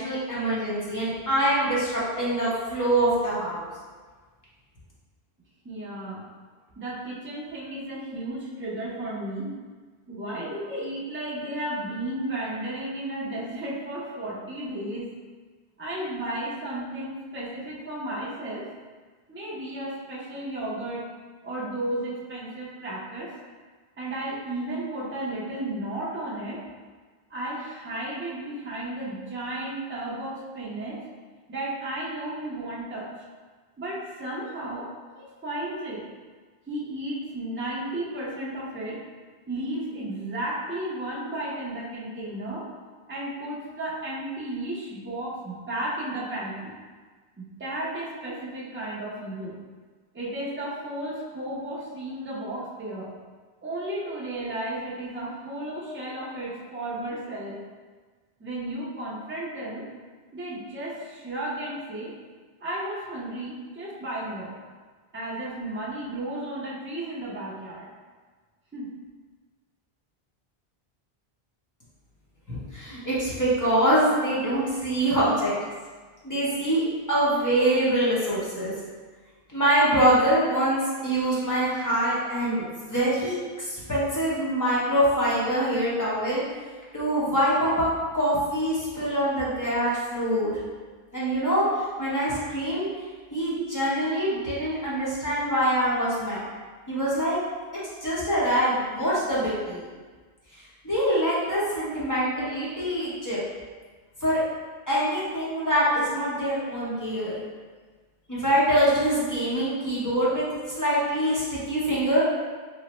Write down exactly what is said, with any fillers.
emergency and I am disrupting the flow of the house. Yeah, the kitchen thing is a huge trigger for me. Why do they eat like they have been wandering in a desert for forty days? I'll buy something specific for myself, maybe a special yogurt or those expensive crackers, and I'll even put a little note on it. I'll hide it behind the giant tub of spinach that I know he won't touch. But somehow he finds it. He eats ninety percent of it, leaves exactly one bite in the container, and puts the empty-ish box back in the pantry. That is specific kind of evil. It is the false hope of seeing the box there, only to realize it is a hollow shell of its former self. When you confront them, they just shrug and say, I was hungry, just buy more, as if money grows on the trees in the backyard. It's because they don't see objects, they see available resources. My brother once used my high and very expensive microfiber hair towel to wipe up a coffee spill on the garage floor. And you know, when I screamed, he genuinely didn't understand why I was mad. He was like, it's just a rag, what's the big deal? They let the sentimentality chip for anything that is not their own gear. If I touched his gaming keyboard with slightly sticky finger,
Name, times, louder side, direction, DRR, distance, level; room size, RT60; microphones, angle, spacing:
voice 1, 0.0-3.7 72.5-75.5 76.2-76.8 77.1-78.7 79.5-86.4 86.9-87.9 88.1-90.5 91.1-91.6 92.0-92.9 93.3-96.4 96.9-97.4 98.0-99.9 100.8-103.4 104.2-104.4 104.9-107.3 108.3-110.5 110.8-112.2, right 1 dB, 20° left, -9 dB, 0.8 m, -24 dB
voice 2, 5.6-6.2 6.8-9.5 10.1-15.1 15.8-18.7 19.3-21.0 21.4-23.3 24.0-26.6 27.3-31.0 31.5-33.1 33.8-36.0 36.7-39.0 39.5-42.7 43.1-46.8 47.4-49.6 50.1-53.1 53.6-57.6 58.4-59.9 60.3-62.1 62.6-64.6 65.1-67.9 68.7-68.9, right 1 dB, 15° right, -6 dB, 0.4 m, -33 dB
3.4 x 2.0 x 2.9 m, 1.4 s
omnidirectional pair, 1.0 m